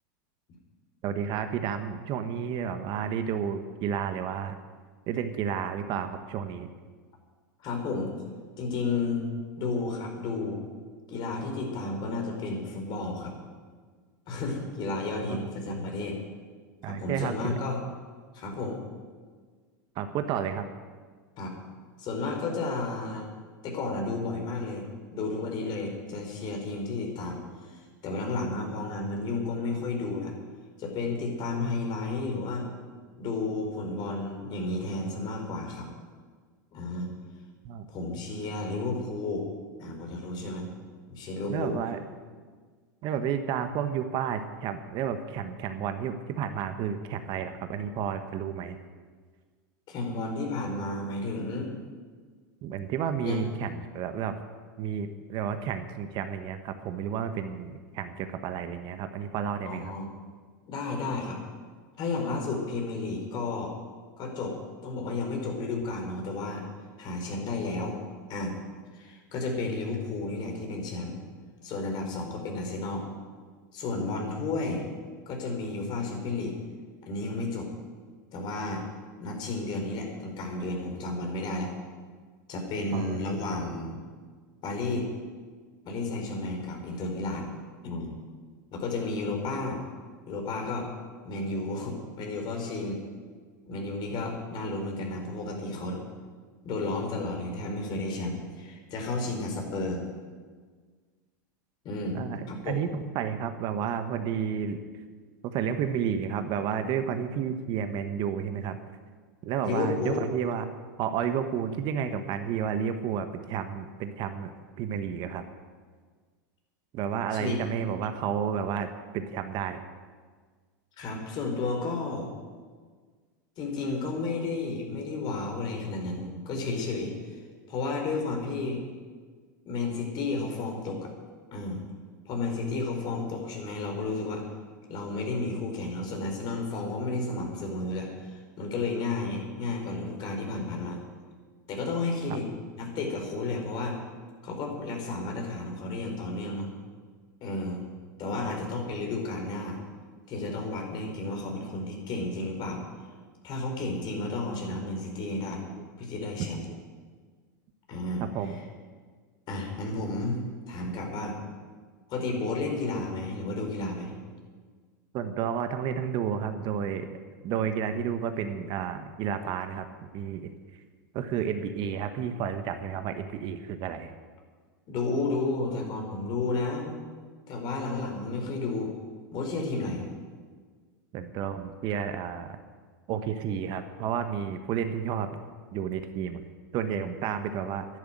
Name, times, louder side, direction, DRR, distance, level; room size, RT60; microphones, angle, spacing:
voice 1, 1.0-4.6 5.1-6.7 15.3-15.5 16.8-17.5 19.9-20.6 37.6-37.9 41.5-42.0 43.0-48.8 52.6-54.3 54.8-59.9 82.9-83.2 102.1-104.8 105.5-108.8 109.4-110.7 111.0-114.5 114.8-115.4 116.9-118.9 119.1-119.8 142.3-142.4 158.3-158.6 165.1-170.5 171.1-174.1 181.1-182.6 183.1-185.3 185.7-186.4 186.7-187.9, right 8 dB, 45° right, 8 dB, 1.3 m, -31 dB
voice 2, 7.6-8.1 8.6-9.3 9.6-10.6 11.1-13.3 14.3-16.2 16.9-17.8 18.3-18.8 21.4-21.5 22.0-23.2 23.6-30.3 30.8-32.7 33.2-35.9 36.7-37.1 37.9-39.5 39.8-40.7 41.1-41.7 49.9-51.7 53.2-53.5 59.6-60.1 60.7-61.4 62.0-63.8 64.2-64.6 64.8-66.7 67.0-68.0 68.3-68.6 68.9-71.2 71.6-73.1 73.7-74.8 75.3-76.6 77.0-77.7 78.3-78.8 79.2-81.7 82.5-84.0 84.6-85.1 85.8-87.5 87.8-88.1 88.7-89.8 90.3-90.9 91.2-93.0 93.7-96.0 96.6-100.0 101.8-102.2 102.5-102.8 109.6-110.2 117.3-117.6 120.9-122.3 123.6-127.4 127.7-128.8 129.6-131.1 131.5-131.8 132.2-134.4 134.9-141.0 141.7-142.5 142.8-144.0 144.4-146.7 147.4-147.8 148.2-149.8 150.3-152.8 153.4-155.6 156.0-156.7 157.9-158.6 159.5-160.4 160.7-161.4 162.1-164.1 174.9-176.9 177.5-178.9 179.3-180.0, left 3 dB, 45° left, 2 dB, 4.7 m, -32 dB
12.0 x 11.0 x 9.2 m, 1.6 s
hypercardioid pair, 95°, 10 cm